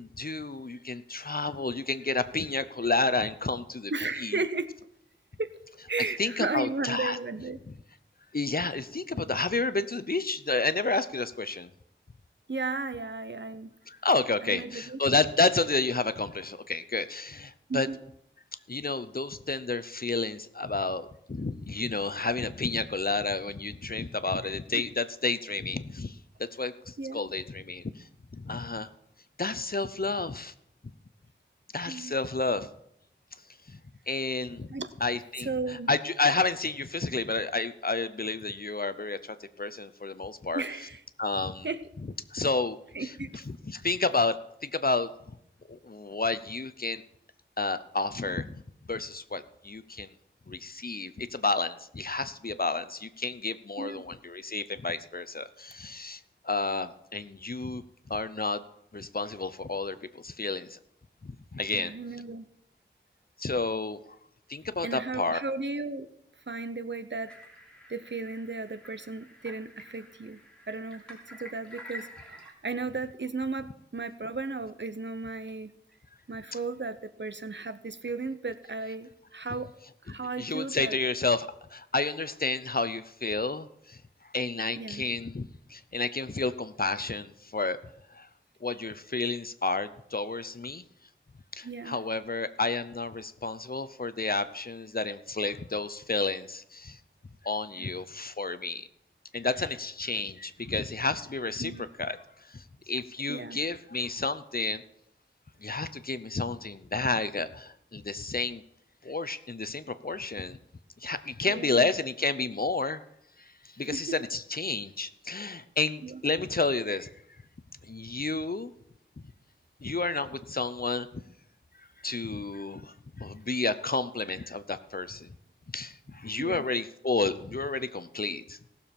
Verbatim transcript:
do, you can travel, you can get a pina colada and come to the beach. Like, think Ay, about one day, that. one day. Yeah, think about that. Have you ever been to the beach? I never asked you this question. Yeah, yeah, yeah. Oh, okay, I, I okay. went to the Well, that that's something that you have accomplished. Okay, good. But hmm you know those tender feelings about you know having a pina colada when you dreamt about it. Day, that's daydreaming. That's why it's Yeah. called daydreaming. Uh-huh. That's self love. That's Mm. self love. And Like, I think so, I, ju- I haven't seen you physically, but I, I, I believe that you are a very attractive person for the most part. Um, so think about think about what you can uh, offer versus what you can receive. It's a balance. It has to be a balance. You can't give more yeah. than what you receive, and vice versa. Uh, and you are not responsible for other people's feelings. Yeah, Again, I know. so think about And that how, part. how do you find the way that the feeling the other person didn't affect you? I don't know how to do that because I know that it's not my, my problem or it's not my my fault that the person have this feeling, but I how how I You would do say to that. yourself, I understand how you feel, and I Yeah, can and I can feel compassion for what your feelings are towards me. yeah, However, I am not responsible for the actions that inflict those feelings on you for me. And that's an exchange because it has to be reciprocal. If you yeah, give me something, you have to give me something back uh, in the same portion, in the same proportion. It ha- it can be yeah, less and it can be more because it's an exchange. And yeah, let me tell you this: you you are not with someone to be a complement of that person. You're yeah, already full. You're already complete.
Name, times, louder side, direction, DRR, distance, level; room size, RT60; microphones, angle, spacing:
voice 1, 0.0-3.9 4.2-4.4 6.0-7.2 8.3-11.7 13.9-17.9 18.7-26.2 26.5-28.0 28.4-28.9 29.4-30.5 31.7-32.7 33.7-33.8 34.1-34.7 35.0-40.6 41.2-41.7 42.0-43.1 43.5-44.4 44.6-45.1 45.7-47.0 47.6-48.6 48.9-50.1 50.5-57.8 58.1-58.6 58.9-60.8 61.2-62.0 63.4-64.0 64.5-65.4 76.5-76.6 80.1-84.0 84.3-87.8 88.1-88.3 88.6-90.8 91.5-97.0 97.4-98.9 99.3-104.8 105.6-108.6 109.0-110.6 111.0-113.0 113.6-117.1 117.8-118.7 119.8-121.2 121.8-125.4 125.7-128.6, left 3 dB, 45° left, 13 dB, 0.7 m, -31 dB
voice 2, 3.9-4.7 5.4-5.5 5.9-7.6 12.5-13.7 14.4-15.0 17.7-18.0 24.7-24.8 27.0-27.3 31.9-32.2 34.7-34.9 35.4-35.9 40.5-41.0 41.6-41.8 42.9-43.3 53.8-54.0 61.7-62.5 64.8-66.1 66.5-67.3 67.9-70.4 70.7-75.7 76.3-79.7 80.0-80.9 84.8-85.0 91.6-92.0 97.8-97.9 101.6-101.8 103.3-103.6 111.5-111.9 113.8-114.2 116.0-116.2 126.4-126.6, right 3 dB, 60° right, 11 dB, 0.8 m, -35 dB
sound 1, 67.2-72.5, equal, 5° left, 3.3 m, -49 dB
18.5 x 7.0 x 4.4 m, 0.76 s
wide cardioid pair, 40°, 21 cm